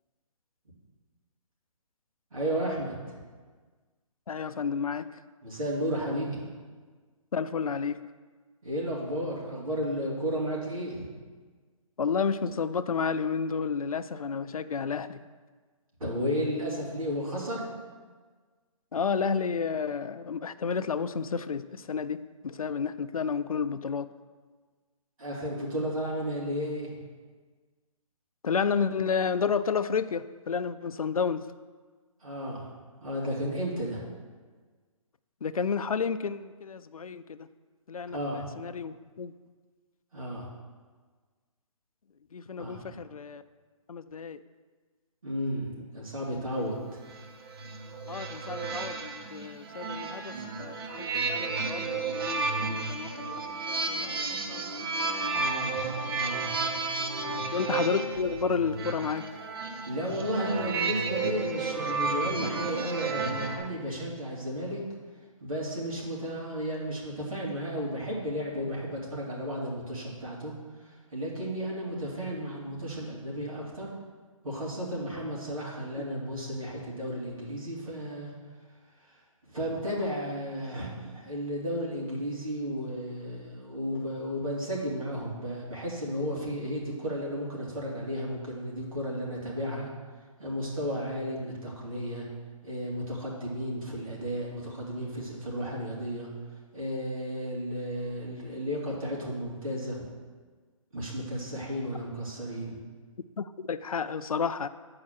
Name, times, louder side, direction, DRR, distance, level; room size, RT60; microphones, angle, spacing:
voice 1, 2.3-3.2 5.4-6.4 8.6-11.0 16.0-17.7 25.2-26.9 32.2-32.7 33.0-34.0 38.1-38.5 40.1-40.5 42.6-43.0 45.2-47.0 55.3-56.6 57.2-57.5 59.8-64.8 65.4-70.5 70.8-73.9 74.4-78.3 79.5-89.9 90.4-92.3 92.6-96.3 96.7-100.0 100.9-102.8, equal, 75° right, -4 dB, 3.0 m, -33 dB
voice 2, 4.3-5.1 7.3-8.1 12.0-15.2 18.9-24.1 28.4-31.5 35.4-37.5 37.9-39.3 42.3-43.4 43.9-44.4 48.1-53.4 53.7-54.6 57.5-59.2 103.4-104.7, left 6 dB, 80° left, 13 dB, 0.5 m, -31 dB
sound 1, 47.0-63.6, right 4 dB, 45° right, 0.9 m, -32 dB
8.5 x 4.7 x 6.4 m, 1.5 s
figure-of-eight pair, 145°, 18 cm